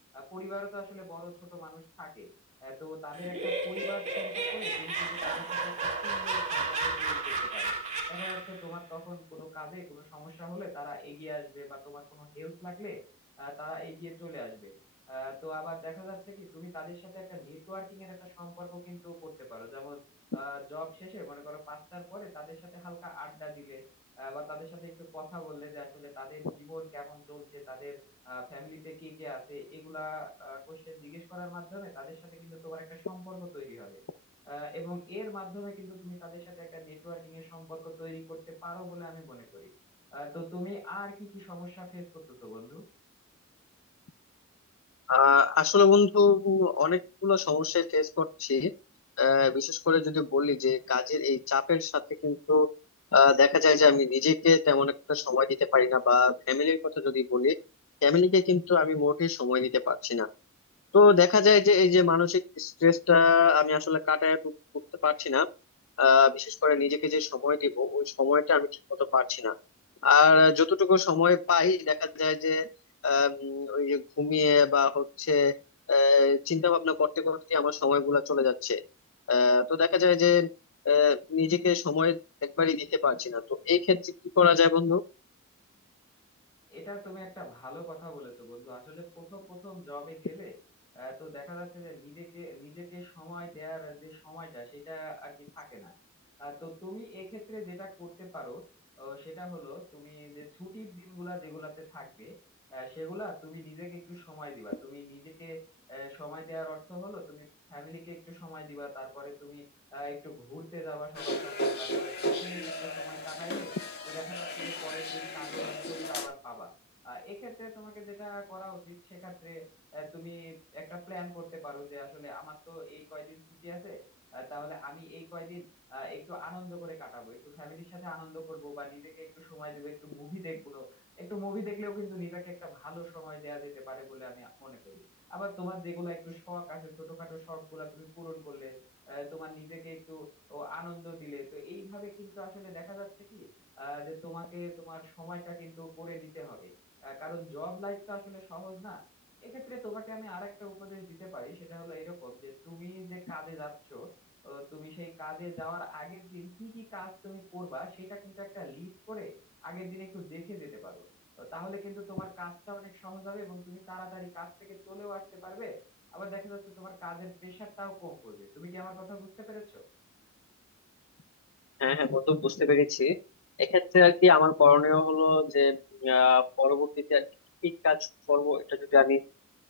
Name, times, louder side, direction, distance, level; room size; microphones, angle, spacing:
voice 1, 0.1-2.3 2.6-7.7 8.1-13.0 13.4-14.7 15.1-20.0 20.3-23.8 24.2-28.0 28.2-34.0 34.4-39.7 40.1-42.9 86.7-90.6 90.9-95.9 96.4-98.6 99.0-102.3 102.7-105.6 105.9-113.7 114.0-116.7 117.0-119.6 119.9-124.0 124.3-135.0 135.3-138.8 139.1-143.5 143.8-146.7 147.0-149.0 149.4-154.1 154.4-159.3 159.6-161.1 161.4-165.8 166.1-169.8, left 1 dB, 15° left, 3.9 m, -44 dB
Laughter, 3.1-8.6, right 3 dB, 35° right, 2.9 m, -33 dB
voice 2, 45.1-48.7 49.2-52.7 53.1-57.5 58.0-60.3 60.9-64.5 65.0-65.5 66.0-68.7 69.0-69.5 70.0-72.7 73.0-75.5 75.9-78.8 79.3-80.5 80.9-85.0 171.8-173.2 173.6-177.2 177.6-179.2, left 5 dB, 75° left, 0.6 m, -23 dB
sound 1, 111.1-116.3, equal, 50° left, 1.8 m, -35 dB
16.0 x 6.1 x 2.3 m
head